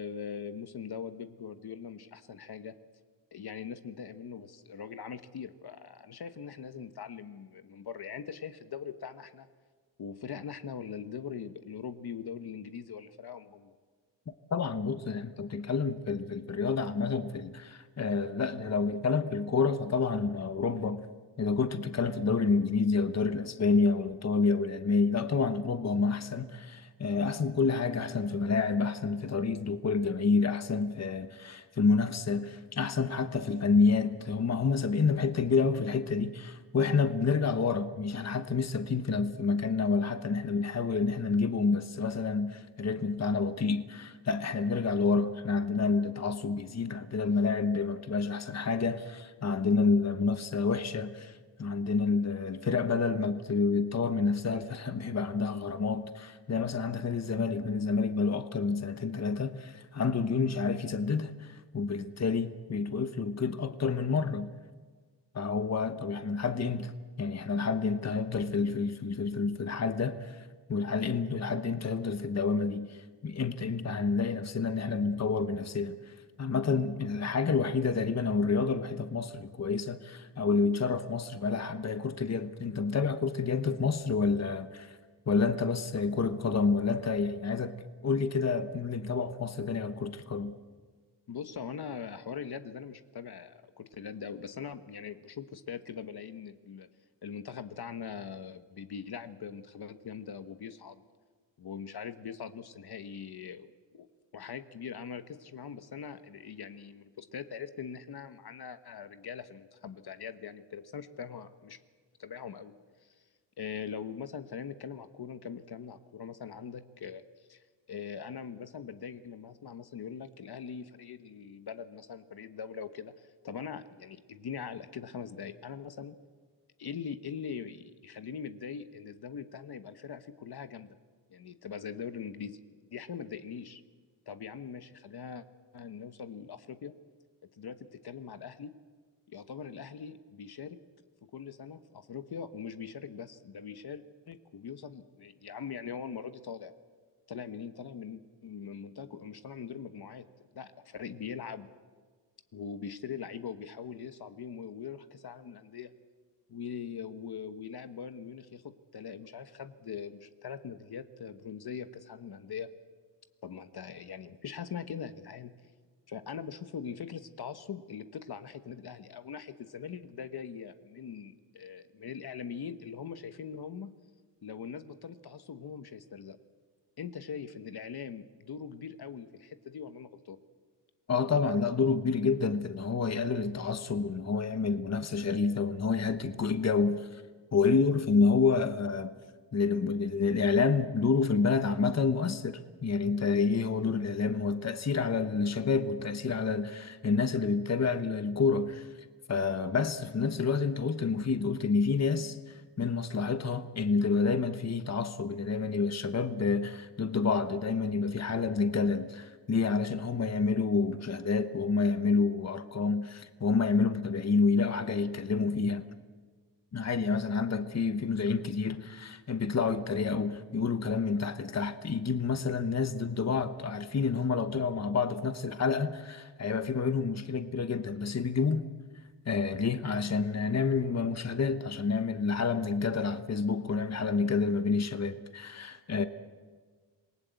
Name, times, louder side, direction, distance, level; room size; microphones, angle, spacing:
voice 1, 0.0-2.7 3.3-9.5 10.0-13.8 91.3-96.9 97.2-101.0 101.6-104.1 104.3-111.8 112.2-112.7 113.0-113.1 113.6-117.6 117.9-126.2 126.8-131.0 131.3-132.6 132.9-133.8 134.3-135.5 135.7-136.9 137.6-138.7 139.3-140.8 141.2-146.7 147.3-150.3 150.5-151.7 152.5-155.9 156.5-162.7 163.4-165.5 166.1-173.9 174.4-176.4 177.0-180.4, left 7 dB, 55° left, 1.2 m, -42 dB
voice 2, 14.3-21.0 21.4-64.5 65.3-66.9 67.2-85.0 85.3-87.8 88.0-90.5 181.1-187.2 187.5-189.1 189.5-198.9 199.3-215.9 216.7-228.7 229.3-236.1, left 5 dB, 35° left, 1.1 m, -29 dB
27.0 x 18.5 x 8.2 m
cardioid pair, 80°, 45 cm